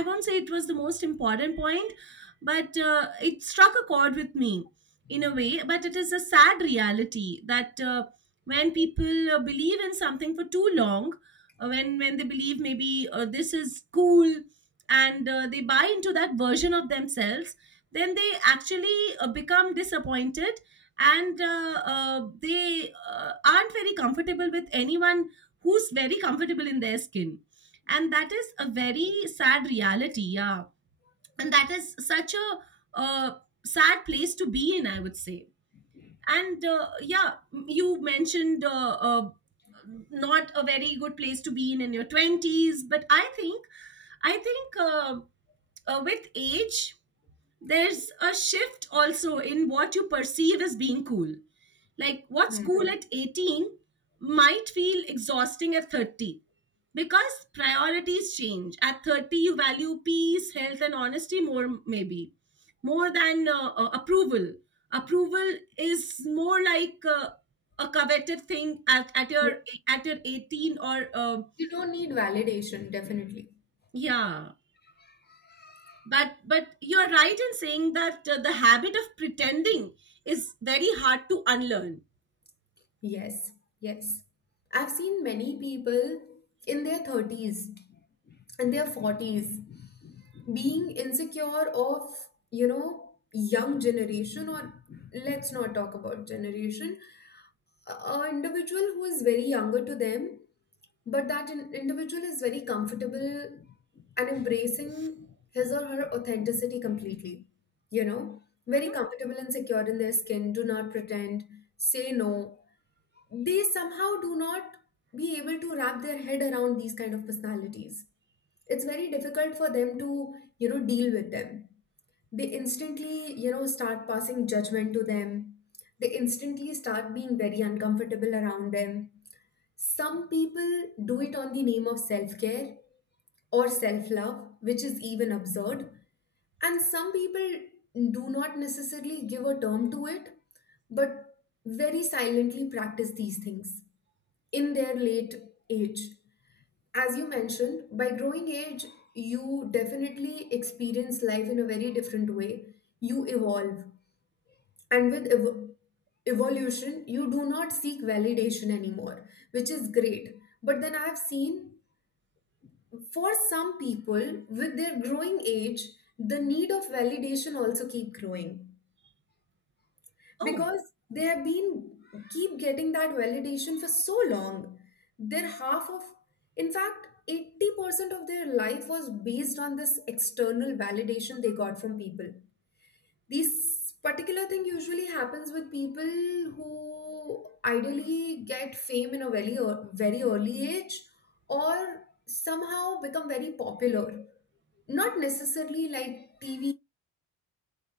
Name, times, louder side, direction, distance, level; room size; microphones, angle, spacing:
voice 1, 0.0-4.6 5.1-8.1 8.5-11.1 11.6-14.4 14.9-17.5 17.9-20.6 21.0-25.3 25.6-27.4 27.9-30.7 31.4-32.6 32.9-33.4 33.6-35.4 36.3-39.3 39.8-45.2 45.9-46.9 47.6-51.4 52.0-53.7 54.2-56.4 56.9-62.3 62.8-64.6 64.9-67.3 67.8-71.4 73.9-74.5 76.1-79.9 80.3-82.0 108.7-108.9 170.4-170.6, right 4 dB, 25° right, 0.7 m, -26 dB
voice 2, 71.6-73.5 75.0-76.1 83.0-83.5 83.8-84.2 84.7-86.4 86.7-87.8 88.6-97.5 97.9-100.5 101.1-103.7 104.2-105.3 105.5-107.4 107.9-108.4 108.7-112.6 113.3-114.8 115.1-118.0 118.7-121.7 122.3-125.5 126.0-129.1 129.8-132.8 133.5-136.0 136.6-137.7 137.9-140.4 140.9-141.3 141.7-143.8 144.5-146.1 146.9-152.7 153.0-153.9 154.9-155.7 156.3-161.8 162.9-168.7 170.2-170.8 171.1-174.8 175.2-176.2 176.6-182.4 183.3-183.7 184.0-191.1 191.5-194.3 194.9-196.7, left 5 dB, 25° left, 0.4 m, -30 dB
3.6 x 3.3 x 2.2 m
hypercardioid pair, 55°, 42 cm